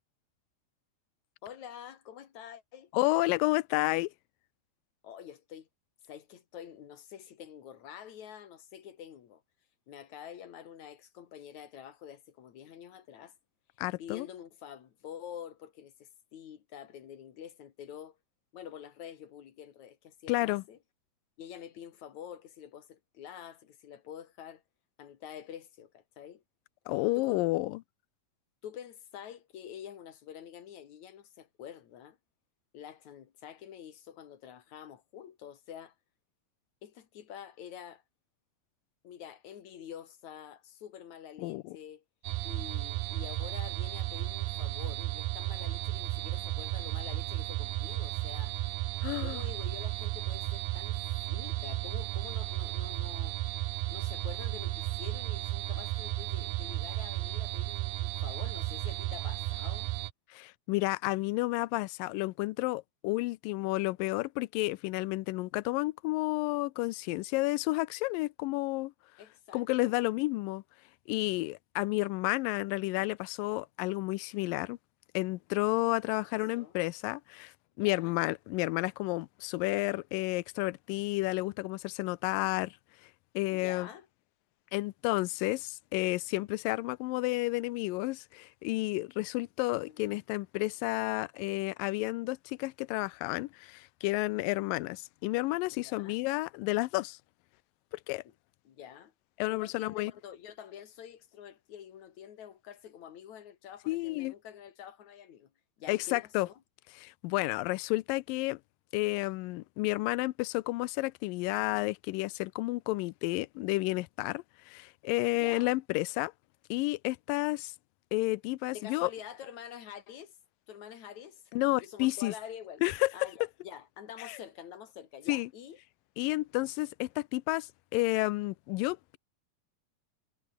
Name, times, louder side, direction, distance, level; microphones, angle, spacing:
voice 1, 1.4-2.9 5.0-5.7 6.0-9.4 9.9-13.3 14.0-18.2 18.5-20.8 21.4-24.6 25.0-26.4 27.2-27.4 28.6-32.2 32.7-35.9 36.8-38.0 39.0-42.0 42.4-48.6 49.2-51.0 51.3-53.4 53.9-59.9 69.2-70.0 76.3-76.8 77.8-78.2 83.5-84.1 89.9-90.2 95.8-96.2 98.2-98.3 98.6-99.1 99.5-105.5 105.8-106.6 115.4-115.7 118.7-120.3 120.7-122.8 123.1-125.8, left 9 dB, 55° left, 2.9 m, -47 dB
voice 2, 2.9-4.1 13.8-14.3 20.3-20.6 26.9-27.8 41.4-41.8 49.0-49.4 60.3-68.9 69.5-70.6 71.1-74.8 75.1-82.8 83.4-83.9 84.7-97.2 98.1-98.2 99.4-100.1 103.9-104.3 105.9-106.5 107.0-108.6 108.9-116.3 116.7-117.7 118.1-119.1 121.5-122.3 122.8-123.1 124.2-124.4 125.3-125.5 126.2-129.2, left 21 dB, 80° left, 2.2 m, -31 dB
sound 1, 42.2-60.1, right 20 dB, 80° right, 2.3 m, -34 dB
omnidirectional pair, 4.2 m